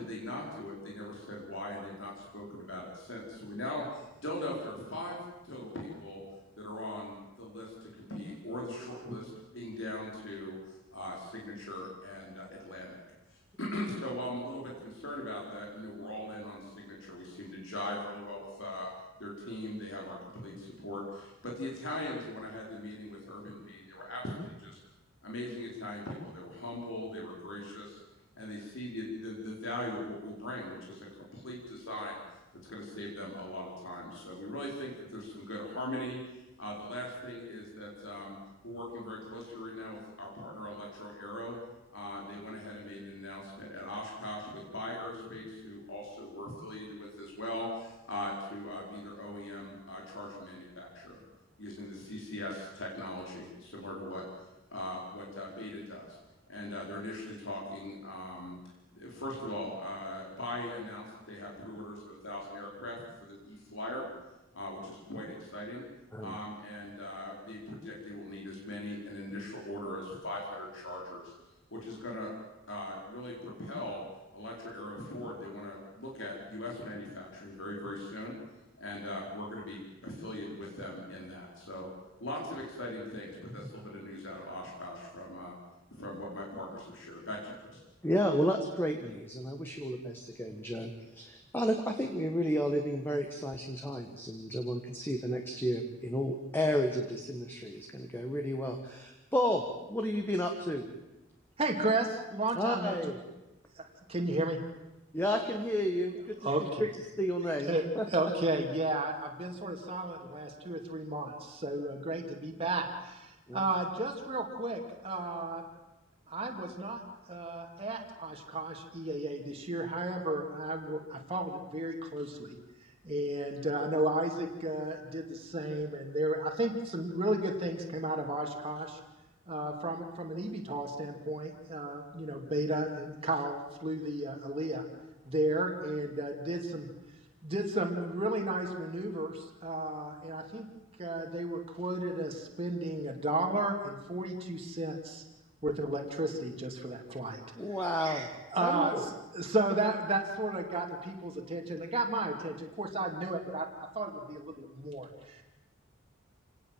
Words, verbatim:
did they not do it? They never said why, and they've not spoken about it since. So we now don't know if there are five total people that are on the list to compete, or the short list being down to uh, Signature and uh, Atlantic. So while I'm a little bit concerned about that, you know, we're all in on Signature. We seem to jive really well with uh, their team. They have our complete support. But the Italians, when I had the meeting with Urban Bee, they were absolutely just amazing Italian people. They were humble, they were gracious, and they see the, the, the value of what we bring, which is a complete design that's going to save them a lot of time. So we really think that there's some good harmony. Uh, the last thing is that um, we're working very closely right now with our partner Electro Aero. Uh, they went ahead and made an announcement at Oshkosh with Buy Aerospace, who also we're affiliated with as well, uh, to uh, be their O E M uh, charger manufacturer using the C C S technology, similar to what uh, what uh, Beta does. And uh, they're initially talking. Um, first of all, uh, Buy announced that they have pre-orders of a thousand aircraft for the E-Flyer. Uh, which is quite exciting, um, and uh, they predict they will need as many an initial order as five hundred chargers, which is going to uh, really propel Electro Aero forward. They want to look at U S manufacturing very, very soon, and uh, we're going to be affiliated with them in that. So lots of exciting things, but that's a little bit of news out of Oshkosh from uh, from what my partners have shared. Back to you, Chris. Yeah, well, that's great news, and I wish you all the best again, Joe. Uh, look, I think we really are living in very exciting times, and uh, one can see the next year in all areas of this industry is going to go really well. Bob, what have you been up to? Hey, Chris, long time Hi. After. Can you hear me? Yeah, I can hear you. Good to, okay. Good to see your name. Okay, yeah, I've been sort of silent the last two or three months, so uh, great to be back. Uh, just real quick, uh, I was not uh, at Oshkosh E A A this year. However, I, I followed it very closely, and uh, I know Isaac uh, did the same. And there, I think some really good things came out of Oshkosh uh, from from an E V T O L standpoint. Uh, you know, Beta and Kyle flew the uh, Alea there and uh, did some did some really nice maneuvers, uh, and I think uh, they were quoted as spending a dollar and forty-two cents. Worth of electricity just for that flight. Wow. Uh, so that, that sort of got the people's attention. It got my attention. Of course, I knew it, but I, I thought it would be a little bit more.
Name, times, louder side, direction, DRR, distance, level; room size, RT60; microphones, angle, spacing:
voice 1, 0.0-5.2 5.4-6.2 6.6-13.0 13.6-18.9 19.2-24.8 25.2-28.0 28.3-32.2 32.5-38.4 38.6-41.6 41.9-51.2 51.6-54.2 54.7-56.2 56.5-58.6 58.9-64.1 64.5-65.9 66.2-71.3 71.7-72.3 72.7-74.0 74.3-78.3 78.8-81.9 82.2-85.5 86.0-87.8, left 1 dB, 80° left, -2 dB, 4.7 m, -40 dB
voice 2, 88.0-99.6 99.9-100.8 102.5-103.2 105.1-106.5 106.8-106.9 107.2-108.3 113.5-113.6 147.6-148.3 148.6-149.1, equal, 10° left, 3 dB, 1.7 m, -32 dB
voice 3, 101.6-103.0 103.8-104.6 106.4-106.9 107.7-115.6 116.3-117.0 117.3-122.6 123.0-129.0 129.5-134.8 135.3-136.9 137.4-140.7 141.0-145.2 145.6-147.4 147.8-155.4, right 1 dB, 30° right, 2 dB, 2.6 m, -33 dB
27.5 x 19.0 x 7.6 m, 0.97 s
head